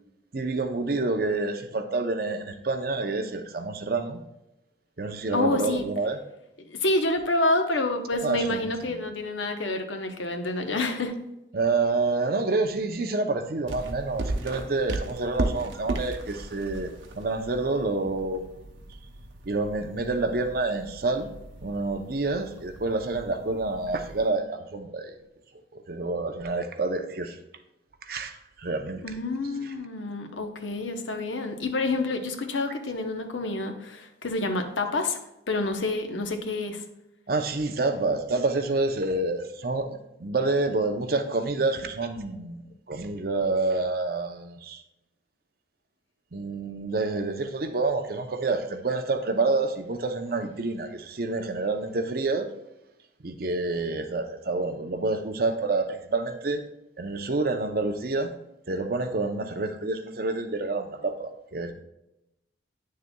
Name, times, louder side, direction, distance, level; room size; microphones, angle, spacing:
voice 1, 0.3-4.2 5.0-6.2 8.2-9.0 11.5-18.5 19.5-21.3 21.6-25.1 25.9-27.4 28.0-29.0 37.3-42.6 42.9-44.8 46.3-52.5 53.2-56.6 57.0-58.3 58.7-61.7, right 3 dB, 50° right, 0.6 m, -28 dB
voice 2, 5.3-5.8 6.7-11.1 29.0-35.2 35.5-36.8, left 2 dB, 85° left, 0.8 m, -28 dB
sound 1, 13.7-24.3, right 2 dB, 85° right, 0.8 m, -36 dB
9.3 x 6.6 x 2.3 m
head